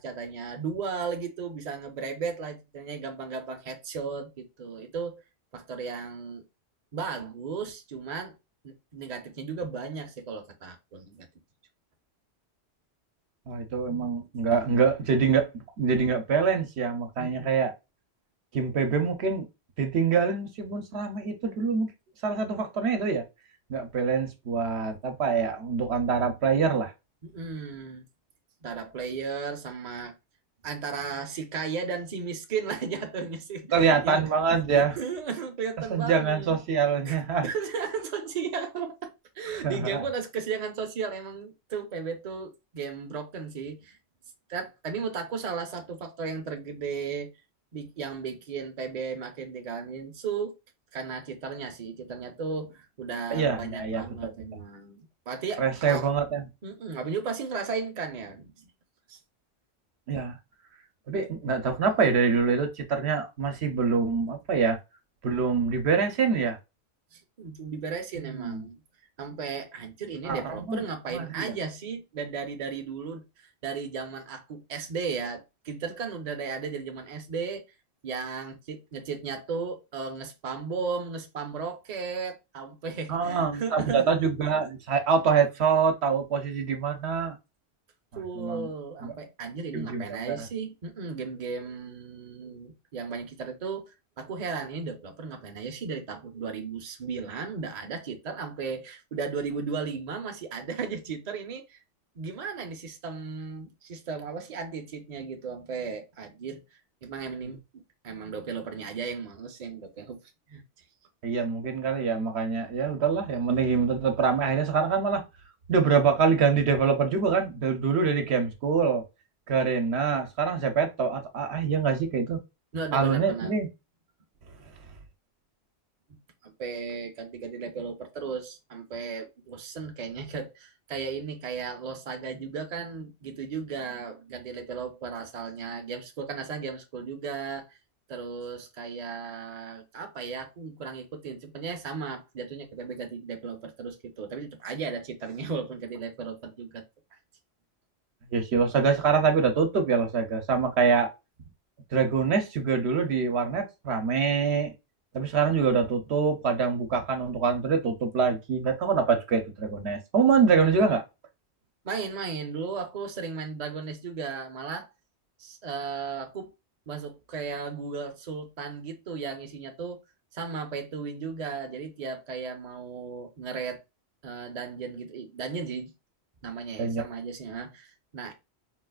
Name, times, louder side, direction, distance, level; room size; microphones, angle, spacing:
voice 1, 0.0-5.2 5.5-6.4 6.9-8.4 8.6-11.3 13.9-14.2 17.2-17.6 27.2-28.0 28.6-30.1 30.6-34.3 34.7-36.6 37.0-37.2 37.4-44.0 44.5-47.3 47.7-50.6 50.9-56.1 56.6-58.5 59.1-59.2 67.1-68.8 69.2-77.6 78.0-84.2 88.1-101.8 102.2-106.6 107.0-110.2 110.5-110.6 122.7-123.5 126.4-137.8 138.1-146.8 161.8-164.9 165.4-166.5 166.9-170.0 170.3-173.8 174.2-175.9 176.4-178.3, right 5 dB, 45° right, 0.6 m, -35 dB
voice 2, 13.5-17.7 18.5-19.4 19.8-21.9 22.2-23.2 23.7-26.9 33.7-34.9 35.9-37.5 39.6-40.0 53.3-54.6 55.6-56.4 60.1-60.4 61.1-64.8 65.2-66.6 68.2-68.6 70.2-70.8 71.1-71.5 83.1-87.4 88.4-88.7 89.0-89.1 89.7-90.5 111.2-115.2 115.7-119.0 119.5-122.4 122.9-123.7 148.3-151.1 151.9-154.7 155.1-161.0 176.8-177.0, right 5 dB, 75° right, 1.0 m, -25 dB
3.9 x 2.4 x 2.2 m
omnidirectional pair, 1.1 m